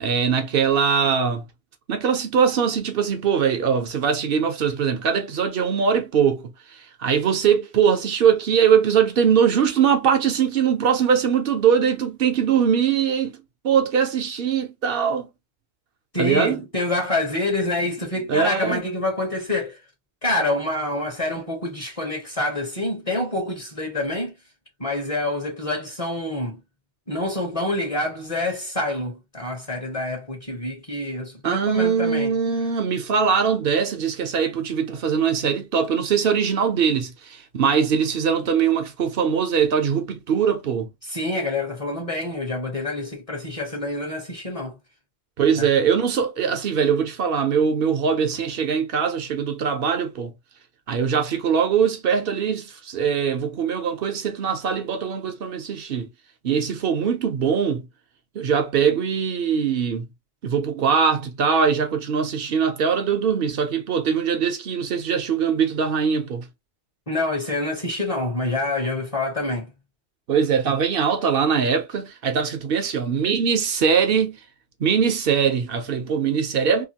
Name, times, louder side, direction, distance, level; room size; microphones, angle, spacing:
voice 1, 0.0-1.4 1.9-15.3 16.1-16.6 18.3-18.8 31.4-40.9 45.4-50.3 50.9-56.1 56.4-57.9 58.3-60.1 60.4-66.5 70.3-74.4 74.8-76.9, right 7 dB, 60° right, 0.8 m, -22 dB
voice 2, 16.1-19.8 20.2-24.3 24.8-26.6 27.1-32.3 41.1-44.7 45.5-45.7 67.1-69.7, left 2 dB, 35° left, 0.9 m, -27 dB
2.8 x 2.3 x 2.7 m
omnidirectional pair, 1.1 m